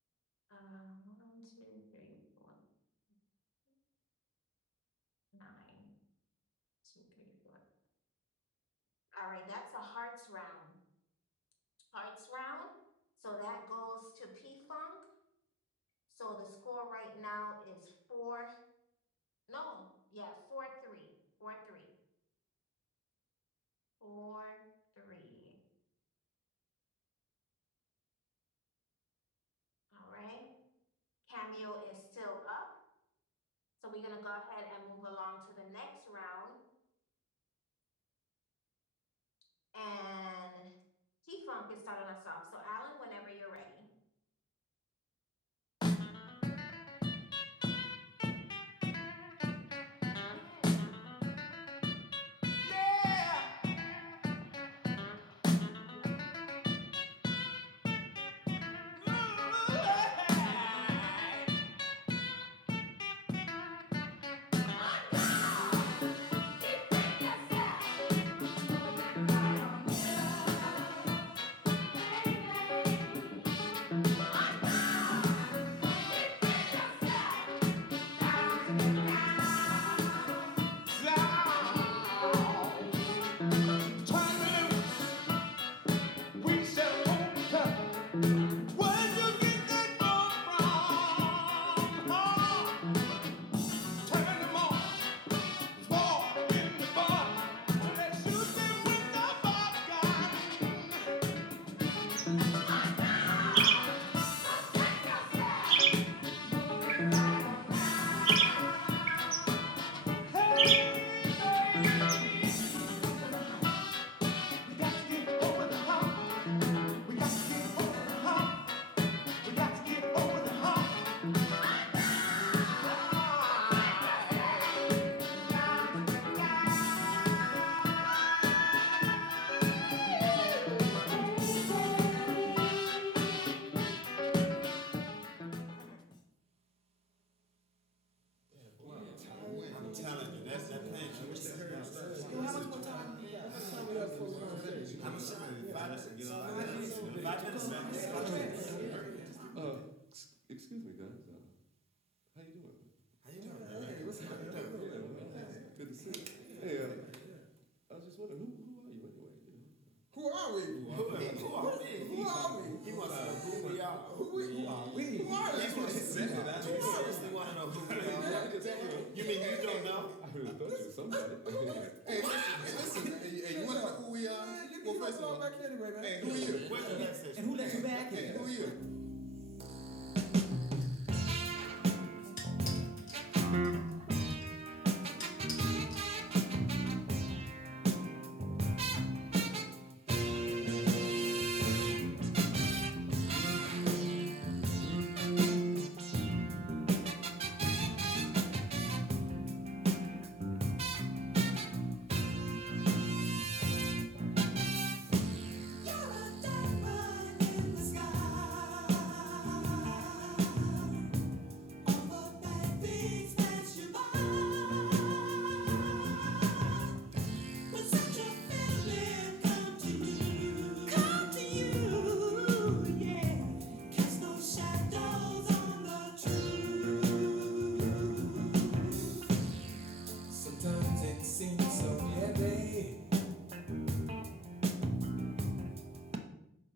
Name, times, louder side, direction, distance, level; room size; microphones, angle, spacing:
voice 1, 0.5-2.5 5.3-5.9 6.8-7.6 9.1-10.7 11.9-12.7 13.2-15.0 16.2-18.6 19.5-21.1 21.4-21.9 24.0-24.7 25.0-25.6 29.9-30.5 31.3-32.7 33.8-36.5 39.7-40.8 41.2-43.9, left 2 dB, 85° left, 1.2 m, -47 dB
voice 2, 45.8-136.0, left 2 dB, 20° left, 0.5 m, -33 dB
sound 1, 102.2-112.6, right 7 dB, 75° right, 0.6 m, -34 dB
voice 3, 138.5-149.9 150.1-151.4 152.4-152.7 153.2-157.4 157.9-159.7 160.1-236.2, right 2 dB, 30° right, 0.6 m, -36 dB
sound 2, 180.2-186.6, left 2 dB, 35° left, 1.0 m, -50 dB
6.0 x 2.9 x 5.5 m
head